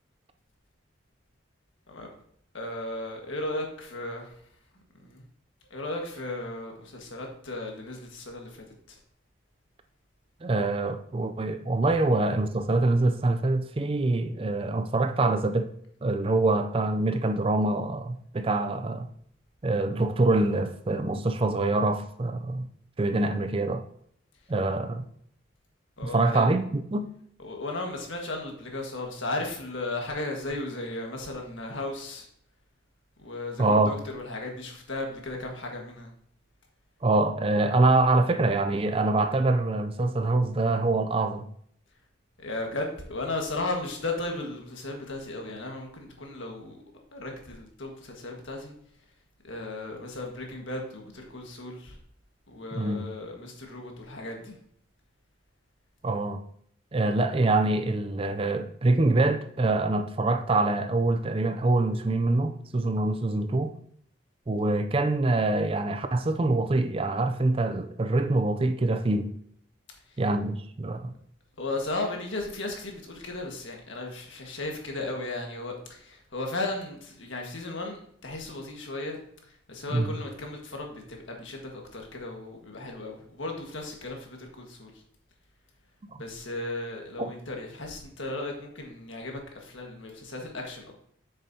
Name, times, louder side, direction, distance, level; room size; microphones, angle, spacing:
voice 1, 2.5-4.3 5.0-5.2 5.7-9.0 26.0-26.5 27.4-32.3 33.2-36.1 42.4-46.8 47.1-48.7 49.4-52.0 52.5-54.6 71.6-79.2 79.7-84.9 86.2-90.9, left 2 dB, 70° left, 1.6 m, -35 dB
voice 2, 10.4-15.7 16.0-19.1 19.6-22.7 23.0-23.8 24.5-25.0 26.0-27.1 33.6-33.9 37.0-41.4 52.7-53.0 56.0-56.4 56.9-63.7 64.5-69.3 70.2-71.2 79.9-80.1 87.2-87.3, right 2 dB, 25° right, 0.4 m, -25 dB
8.4 x 6.5 x 2.8 m
head